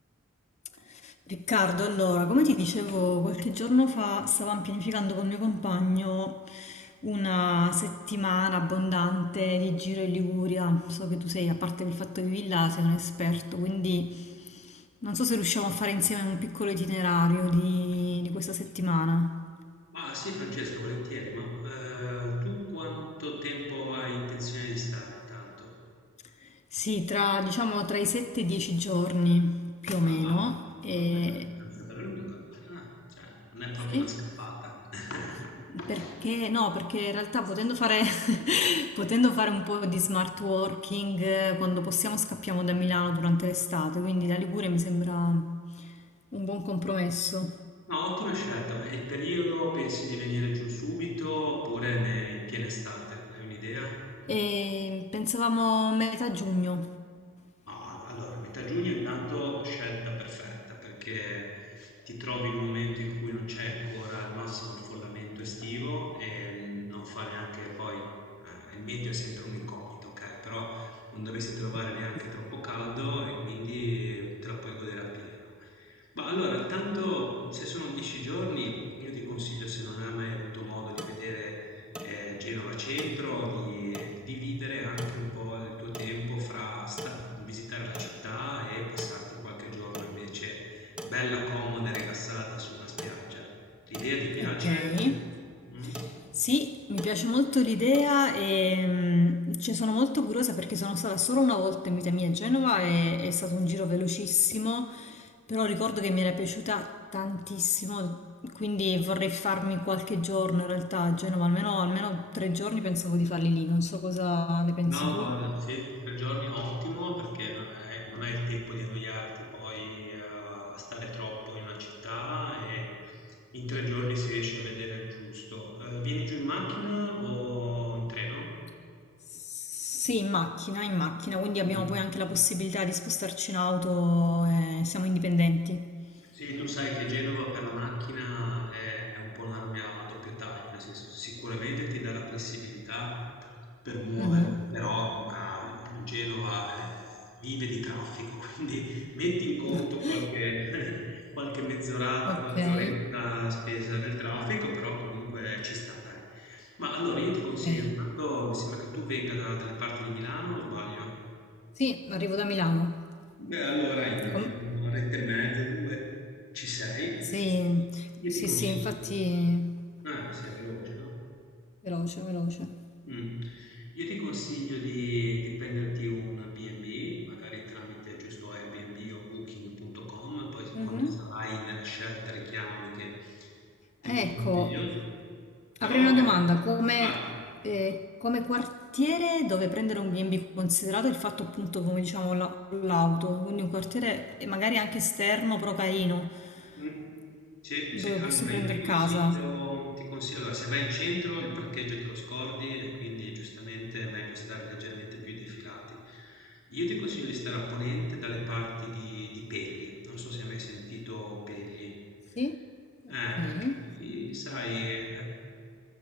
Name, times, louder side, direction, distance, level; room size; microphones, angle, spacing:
voice 1, 0.9-19.3 26.4-31.5 33.9-34.1 35.7-46.0 46.3-47.6 54.3-56.9 94.4-95.2 95.8-115.3 129.3-135.9 144.2-144.6 149.7-150.3 152.3-152.9 157.7-157.9 161.8-163.0 164.3-164.5 167.3-169.7 171.8-172.8 180.7-181.2 184.0-184.8 185.8-187.2 187.6-196.8 197.9-199.4 212.4-212.6 213.0-213.8, left 3 dB, 35° left, 0.6 m, -28 dB
voice 2, 19.9-25.7 30.1-30.5 30.9-32.9 33.2-36.2 47.9-54.0 57.7-68.1 68.4-93.5 93.9-95.2 95.7-96.1 114.8-128.5 131.6-131.8 136.3-143.6 143.8-161.1 163.4-166.0 166.5-167.3 168.2-169.1 170.0-171.1 173.0-183.6 184.0-185.0 185.8-186.3 187.0-187.3 196.8-197.2 197.6-211.9 213.1-215.2, left 2 dB, 70° left, 4.0 m, -35 dB
sound 1, 80.2-98.9, right 1 dB, 5° right, 1.4 m, -46 dB
24.0 x 15.5 x 7.1 m
head